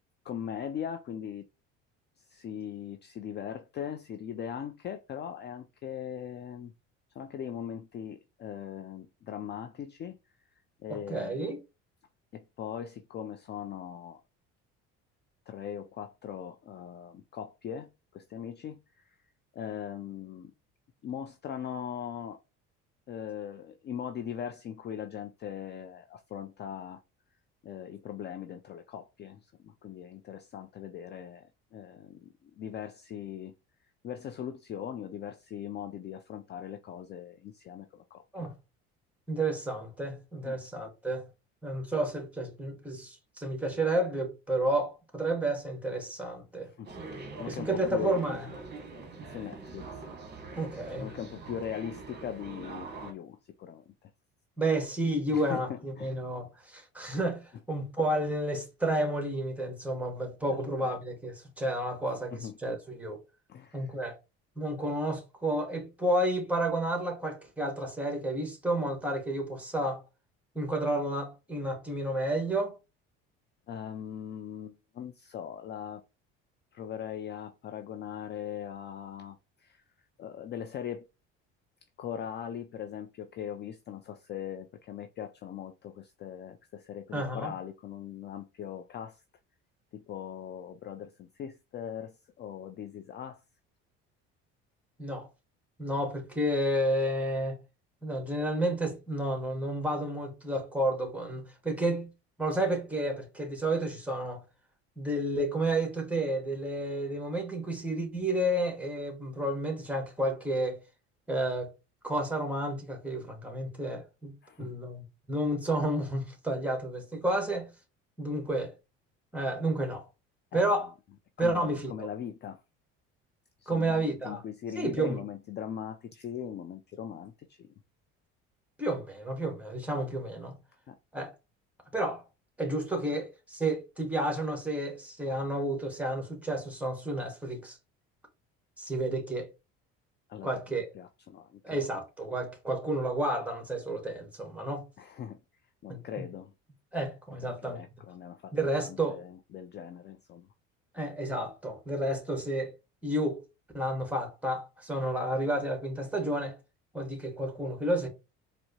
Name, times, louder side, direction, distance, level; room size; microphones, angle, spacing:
voice 1, 0.2-1.5 2.2-6.7 7.1-10.2 10.8-11.4 12.3-14.2 15.5-19.2 19.5-20.5 21.0-22.4 23.1-27.0 27.6-33.5 34.0-38.5 40.5-40.6 46.6-48.2 49.2-50.1 51.0-54.1 55.3-56.2 60.5-60.6 62.1-62.5 63.5-64.0 73.7-76.0 76.7-79.8 80.2-81.1 82.0-89.2 89.9-93.4 114.4-114.7 120.5-120.6 121.4-122.6 123.6-127.7 130.9-131.0 140.3-140.5 140.9-141.8 145.0-145.4 145.8-146.5 147.4-150.5, left 9 dB, 35° left, 0.4 m, -40 dB
voice 2, 10.9-11.6 38.3-38.5 39.3-41.3 41.6-46.7 47.5-48.5 50.6-51.1 54.6-63.2 63.7-64.2 64.6-70.0 70.5-72.8 87.1-87.5 95.0-95.3 95.8-97.6 98.0-102.1 102.4-104.4 105.0-110.8 111.3-111.7 112.0-117.7 118.2-118.7 119.3-120.0 120.5-120.9 121.4-122.1 123.7-124.4 124.8-125.2 128.8-130.5 131.1-131.3 131.9-132.2 132.6-137.8 138.8-139.5 140.4-140.9 141.6-144.8 145.9-146.3 146.9-147.8 148.5-149.2 150.9-152.7 153.0-153.4 153.7-156.6 156.9-158.1, right 1 dB, 5° right, 1.2 m, -31 dB
sound 1, 46.8-53.1, right 3 dB, 35° right, 1.1 m, -44 dB
4.4 x 2.0 x 2.8 m
supercardioid pair, 85°, 30 cm